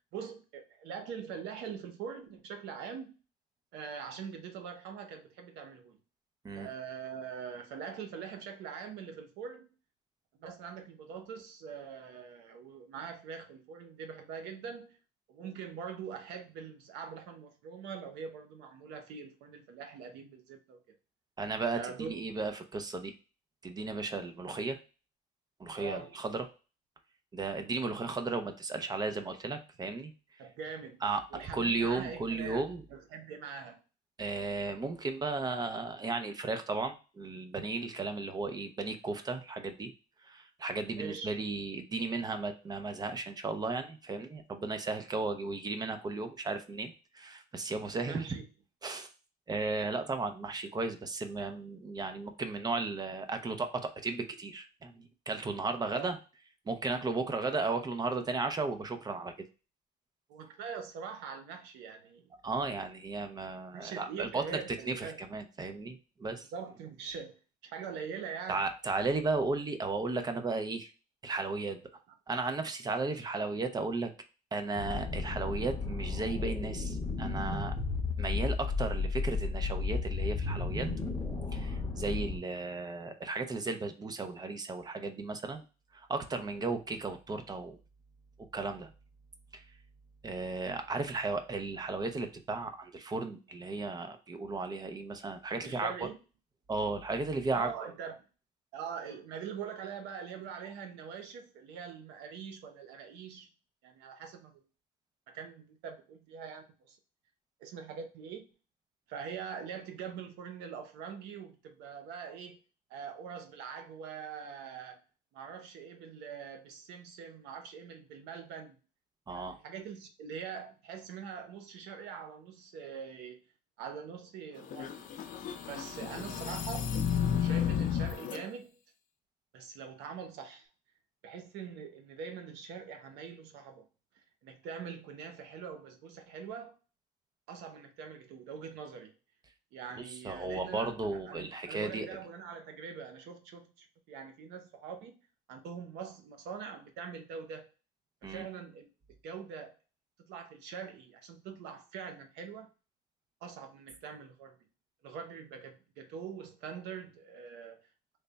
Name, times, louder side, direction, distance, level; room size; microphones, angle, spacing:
voice 1, 0.1-3.2 3.7-6.0 6.5-9.7 10.4-15.0 15.3-21.0 21.7-22.2 25.8-26.1 30.4-31.0 31.3-33.8 41.0-41.3 47.9-48.4 55.8-56.1 60.3-62.3 63.7-65.2 66.4-68.7 73.0-73.3 95.6-96.2 97.5-98.3 98.7-103.5 103.8-104.6 105.3-107.0 107.6-108.4 109.1-112.6 112.9-115.0 115.3-118.8 119.3-123.4 123.8-125.1 125.7-126.9 127.4-128.7 129.5-130.7 131.2-133.9 134.4-136.8 137.5-139.1 139.7-145.1 145.5-147.7 148.2-148.9 149.2-149.7 150.3-152.7 153.4-154.6 155.0-157.8, right 6 dB, 90° right, 0.7 m, -43 dB
voice 2, 21.4-23.1 23.6-24.8 25.6-26.4 27.3-30.1 31.0-31.2 31.5-32.8 34.2-39.9 40.2-48.3 48.8-49.1 49.5-56.2 56.7-59.3 62.4-64.6 64.9-66.5 68.5-70.9 71.2-71.8 72.3-74.1 74.5-77.8 78.2-80.9 81.5-85.6 86.1-87.8 88.5-88.9 89.5-89.6 90.2-95.9 96.7-97.7 119.3-119.6 140.2-142.1 148.2-148.4, right 3 dB, 25° right, 0.5 m, -35 dB
sound 1, 74.8-82.4, left 4 dB, 15° left, 0.8 m, -34 dB
sound 2, 124.6-128.4, left 8 dB, 55° left, 0.5 m, -32 dB
3.3 x 2.1 x 3.9 m
cardioid pair, 110°, 17 cm